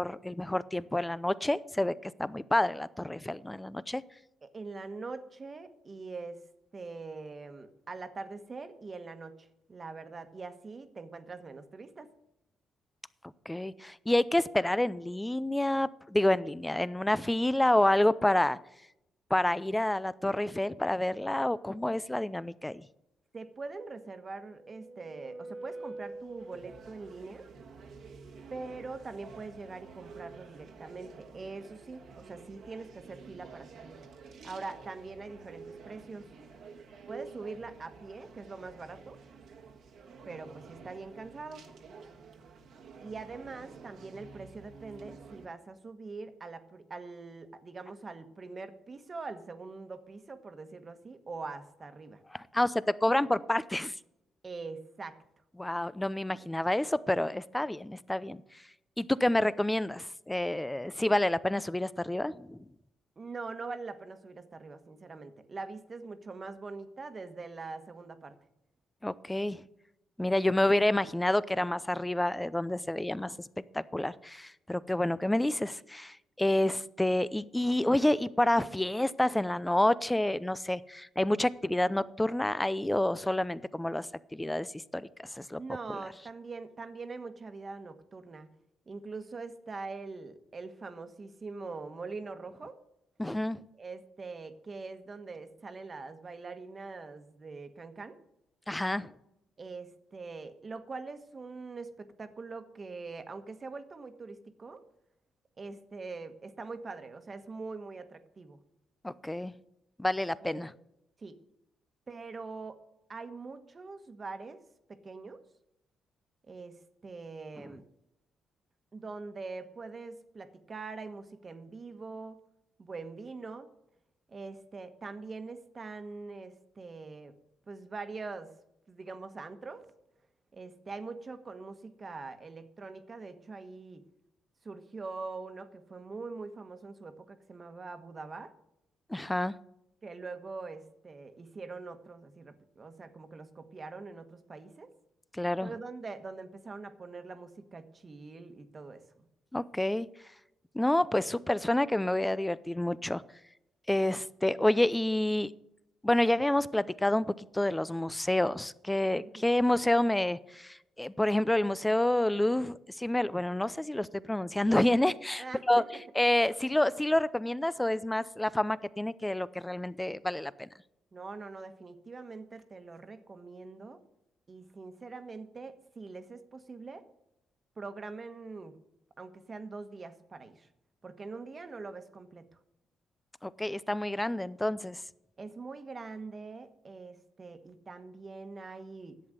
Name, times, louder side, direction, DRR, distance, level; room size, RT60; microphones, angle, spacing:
voice 1, 0.0-4.0 13.5-18.6 19.3-22.8 52.5-53.9 55.6-58.4 59.0-62.6 69.0-69.6 70.2-73.3 73.7-84.1 84.3-84.7 84.9-85.6 93.2-93.6 98.7-99.1 109.0-109.5 110.0-110.7 139.1-139.5 145.3-145.7 149.5-150.1 150.7-153.2 153.9-155.5 156.0-165.8 166.1-170.7 183.4-185.0, left 1 dB, 10° left, 17 dB, 0.5 m, -28 dB
voice 2, 4.4-6.4 6.7-12.1 23.3-27.5 28.5-34.0 34.4-36.3 37.1-39.2 40.3-41.7 43.0-52.2 54.4-55.2 63.2-68.4 85.6-88.5 88.9-92.8 93.7-98.2 99.6-104.8 105.6-108.6 110.4-110.7 111.2-111.4 112.1-112.8 113.1-114.6 114.9-115.4 116.5-117.8 118.9-122.4 122.8-123.7 124.3-127.3 127.7-128.5 128.9-129.9 130.5-134.0 134.6-138.5 140.0-144.9 145.6-149.3 159.2-159.4 165.4-166.0 171.1-174.0 174.5-177.1 177.8-178.8 179.2-180.7 181.0-182.5 185.4-189.2, right 4 dB, 35° right, 9 dB, 1.3 m, -43 dB
sound 1, 24.1-27.1, right 2 dB, 15° right, 1.7 m, -45 dB
sound 2, 25.7-45.5, right 5 dB, 70° right, 1.5 m, -51 dB
11.0 x 7.9 x 6.6 m, 0.84 s
cardioid pair, 90°, 0 cm